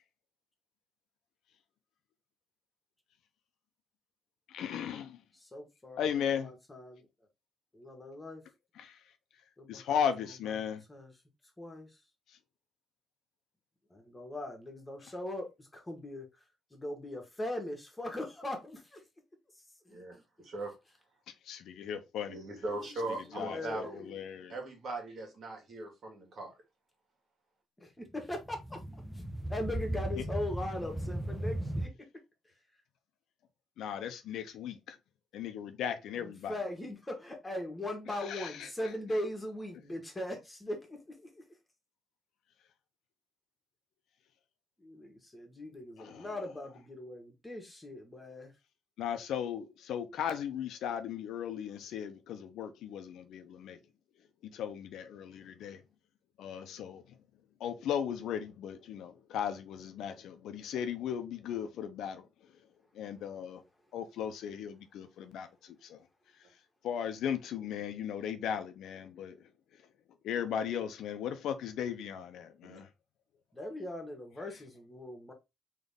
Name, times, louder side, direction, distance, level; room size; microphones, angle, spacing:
voice 1, 4.5-5.2 6.0-6.5 8.8-9.0 9.7-10.8 21.5-22.4 23.3-24.6 33.8-35.0 35.3-36.6 38.2-38.7 46.0-46.3 49.0-53.8 54.4-55.8 56.4-57.0 57.6-62.3 62.9-63.6 63.9-66.0 66.8-69.4 70.2-72.9, left 8 dB, 80° left, 0.7 m, -36 dB
voice 2, 5.3-7.0 7.7-8.4 9.6-10.0 10.4-10.6 10.9-11.1 11.6-11.9 13.9-16.3 16.7-19.0 19.8-20.2 23.3-24.1 27.8-31.9 36.2-41.4 44.8-48.5 73.5-75.3, left 1 dB, 15° left, 1.5 m, -40 dB
voice 3, 19.9-20.7 22.2-23.9 24.5-26.6 72.6-72.8, right 2 dB, 55° right, 2.0 m, -40 dB
sound 1, 28.2-31.9, right 1 dB, 5° right, 0.7 m, -36 dB
4.0 x 3.2 x 3.5 m
cardioid pair, 90°, 0 cm